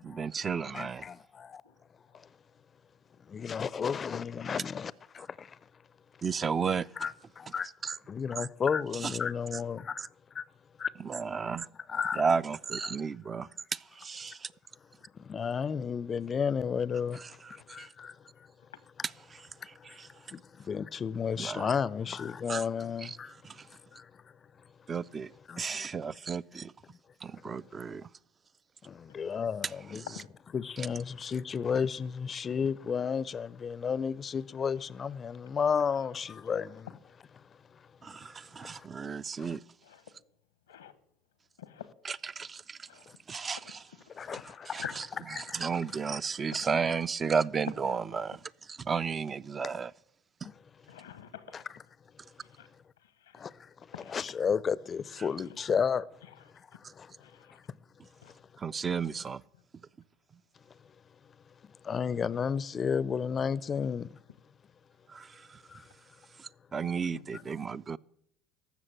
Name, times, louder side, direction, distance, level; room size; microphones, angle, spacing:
voice 1, 0.0-1.0 6.2-6.9 7.8-8.0 8.4-8.5 9.0-9.1 10.0-10.1 11.0-11.7 12.2-14.5 17.2-17.9 19.8-20.1 21.4-21.7 22.5-22.6 23.0-23.2 23.4-23.7 24.9-25.3 25.6-26.7 27.2-28.1 38.0-39.6 42.1-42.9 43.3-43.8 44.7-45.1 45.4-48.4 48.7-49.9 58.6-59.4 65.1-65.6 66.4-68.0, right 5 dB, 30° right, 0.4 m, -33 dB
voice 2, 0.7-1.6 2.1-2.3 3.3-5.6 7.0-7.7 8.1-10.1 10.3-10.5 10.8-10.9 11.9-12.2 12.8-12.9 15.1-18.5 19.8-23.3 23.9-24.2 25.5-25.9 28.8-30.0 30.5-36.9 38.6-38.9 39.4-39.6 44.1-44.9 45.3-45.6 49.6-49.8 50.4-50.5 51.5-51.6 53.3-56.1 56.5-57.1 61.8-64.2 65.7-65.9, left 6 dB, 35° left, 0.5 m, -33 dB
voice 3, 43.6-44.2 44.5-44.9 46.5-46.7 48.1-48.3 50.9-51.6 52.5-52.7 53.0-53.4 53.9-54.2 57.2-57.6 58.2-58.3 67.1-67.2, left 9 dB, 90° left, 1.0 m, -49 dB
14.5 x 6.2 x 8.9 m
hypercardioid pair, 75°, 0 cm